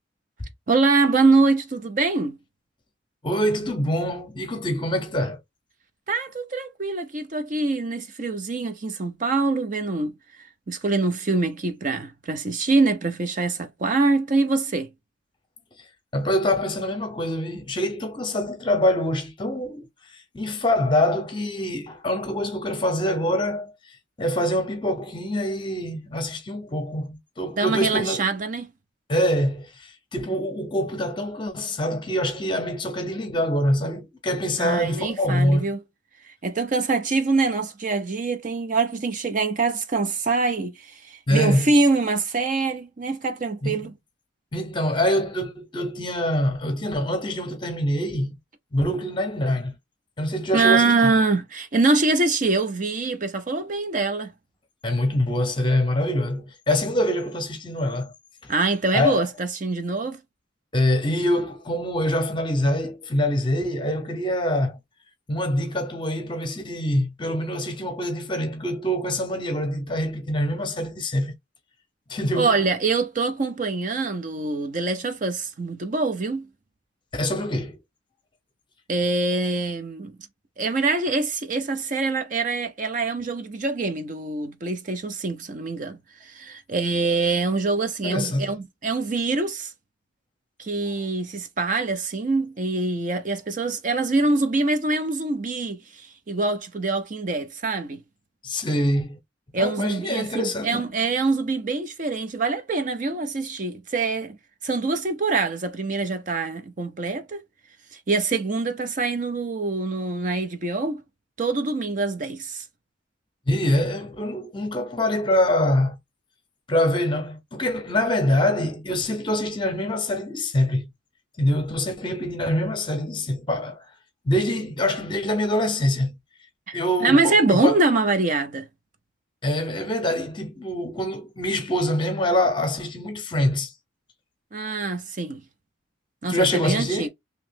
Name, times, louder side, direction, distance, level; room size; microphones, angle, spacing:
voice 1, 0.7-2.4 6.1-10.1 10.7-14.9 27.6-28.7 34.6-35.8 36.4-43.9 50.5-54.3 58.5-60.2 72.3-76.5 78.9-80.1 80.6-89.7 90.6-98.0 99.5-104.4 104.6-107.4 107.9-111.0 111.4-112.6 126.7-128.7 134.5-135.4 136.2-137.1, right 3 dB, 40° right, 0.5 m, -24 dB
voice 2, 3.2-5.4 16.1-28.3 29.1-35.7 41.3-41.7 43.6-43.9 44.5-48.4 48.7-49.7 50.2-51.1 54.8-58.1 58.4-58.5 58.9-59.2 60.7-64.8 65.3-71.3 72.1-72.5 77.1-77.8 88.0-88.6 98.4-99.2 99.6-100.9 113.5-116.0 116.7-120.9 121.4-123.8 124.2-126.2 126.7-127.9 129.4-133.7 136.3-137.1, left 1 dB, 25° left, 0.8 m, -25 dB
3.0 x 2.9 x 3.4 m
head